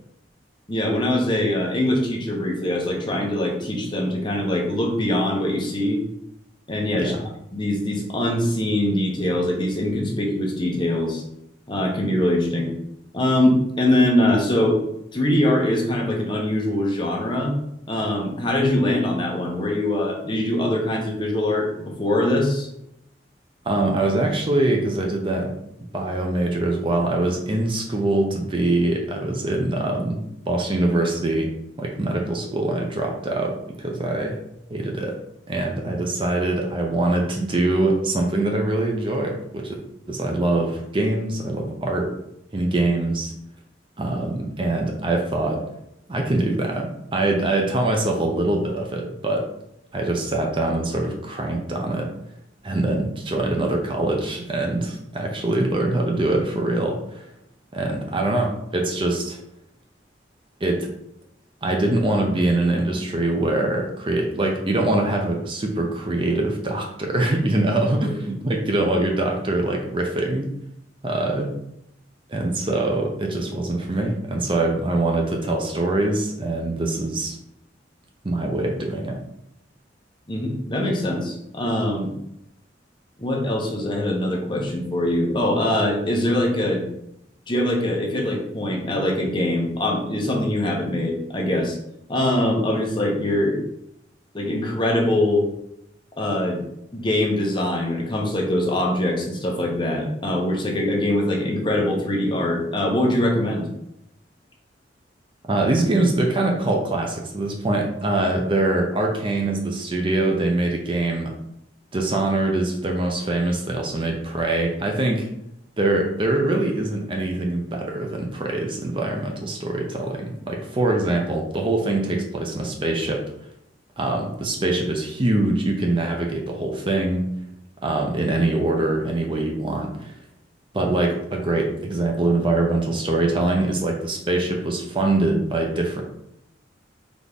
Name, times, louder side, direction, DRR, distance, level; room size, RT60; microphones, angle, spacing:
voice 1, 0.7-6.0 6.7-7.1 7.5-11.2 11.7-12.7 13.1-14.8 15.1-17.6 17.9-22.7 35.8-36.0 80.3-82.1 83.2-86.9 87.5-91.8 92.1-93.6 94.3-95.4 96.2-96.6 96.9-103.7, left 1 dB, 25° left, 0 dB, 0.9 m, -23 dB
voice 2, 23.6-25.5 25.9-34.4 34.7-35.2 35.5-39.7 40.1-42.1 42.5-43.3 44.0-45.6 46.1-49.5 49.9-52.1 52.6-57.3 57.7-59.4 60.6-60.9 61.6-70.5 71.0-71.5 72.3-77.4 78.2-79.2 105.4-111.4 111.9-115.3 115.8-123.2 124.0-127.2 127.8-130.1 130.7-136.0, right 2 dB, 30° right, 1 dB, 0.6 m, -23 dB
4.0 x 3.5 x 3.5 m, 0.78 s
head